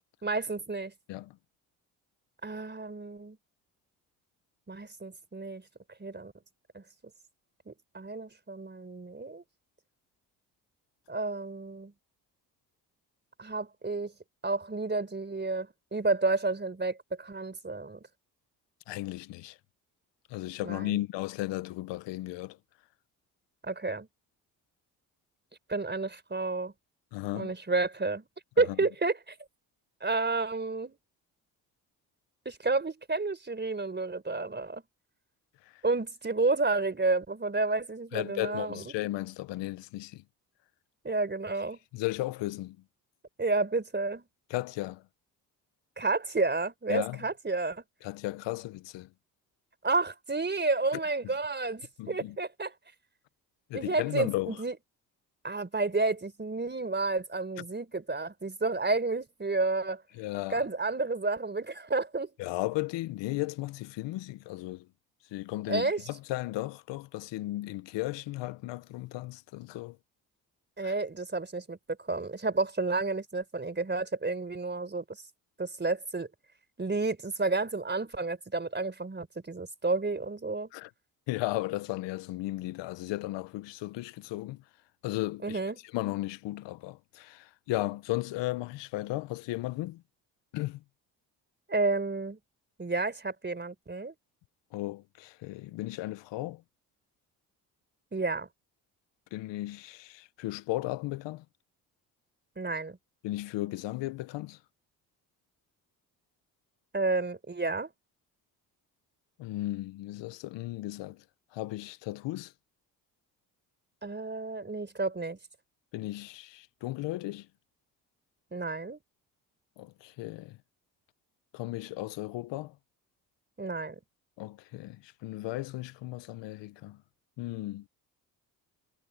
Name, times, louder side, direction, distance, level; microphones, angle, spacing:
voice 1, 0.2-0.9 2.4-3.4 4.7-5.6 6.0-6.3 6.7-6.8 7.7-9.4 11.1-11.9 13.4-14.1 14.4-18.1 20.6-21.0 23.6-24.1 25.7-26.7 27.3-28.3 28.6-29.3 30.0-31.0 32.4-34.8 35.8-38.8 41.0-41.8 43.4-44.3 46.0-47.8 49.8-52.7 53.7-54.7 55.4-60.0 60.5-62.3 65.7-66.0 70.8-71.8 72.1-75.0 75.6-76.3 76.8-80.7 85.4-85.8 91.7-92.4 92.8-94.1 98.1-98.5 102.6-103.0 106.9-107.9 114.0-115.4 118.5-119.0 123.6-124.0, right 3 dB, 25° right, 4.3 m, -31 dB
voice 2, 18.9-19.6 20.3-22.6 27.1-27.5 28.6-28.8 38.1-40.2 41.9-42.8 44.5-45.0 46.9-47.2 48.0-49.1 52.0-52.4 53.7-54.6 60.2-60.6 62.4-64.9 65.3-70.0 70.8-70.9 80.7-80.9 81.3-84.6 85.0-85.6 85.9-90.0 90.5-90.8 94.7-96.6 99.3-101.4 103.2-104.6 109.4-111.2 111.5-112.5 115.9-117.5 119.8-120.6 121.5-122.7 124.4-127.0 127.4-127.8, left 17 dB, 75° left, 1.2 m, -35 dB
supercardioid pair, 60°, 44 cm